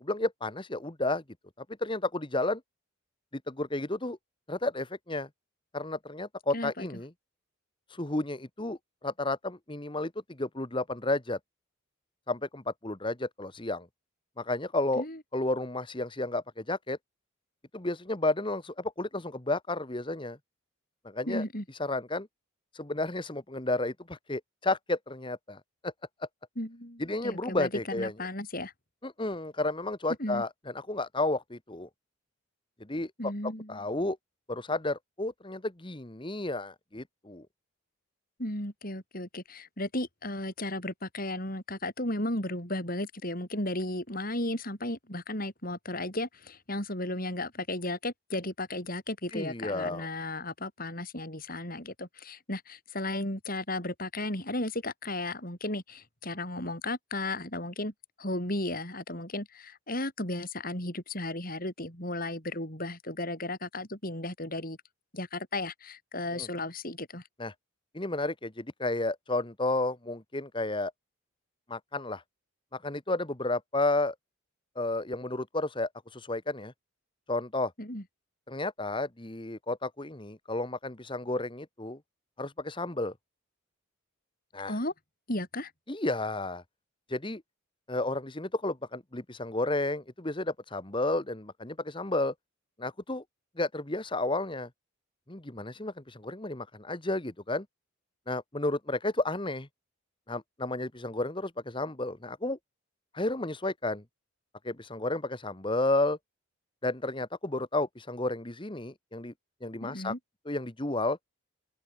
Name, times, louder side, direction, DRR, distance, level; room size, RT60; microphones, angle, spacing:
voice 1, 0.0-1.2 1.6-2.6 3.5-4.2 4.5-5.3 5.7-7.1 7.9-11.4 12.3-13.9 14.4-15.0 15.3-17.0 17.7-20.4 21.0-21.4 21.8-22.3 22.7-25.9 26.2-26.3 27.0-28.1 29.0-31.9 32.8-33.3 33.7-34.2 34.5-37.5 49.3-50.1 66.3-66.5 67.4-67.5 67.9-70.9 71.7-72.2 72.7-74.1 74.7-76.7 77.3-77.7 78.5-82.0 82.4-83.1 84.5-84.8 85.9-86.6 87.1-87.4 87.9-92.3 92.8-93.2 93.6-94.7 95.3-97.6 98.3-99.7 100.3-102.6 103.1-104.0 104.6-106.2 106.8-109.3 109.6-110.1 110.5-111.2, left 2 dB, 20° left, 1.3 m, -32 dB
voice 2, 6.5-6.9 15.0-15.2 21.3-21.6 26.6-28.7 30.2-30.4 33.2-33.8 38.4-57.9 58.2-64.8 65.1-67.2 77.8-78.0 84.7-84.9 85.3-85.7 109.8-110.2, left 1 dB, 40° left, 7.3 m, -34 dB
open air
head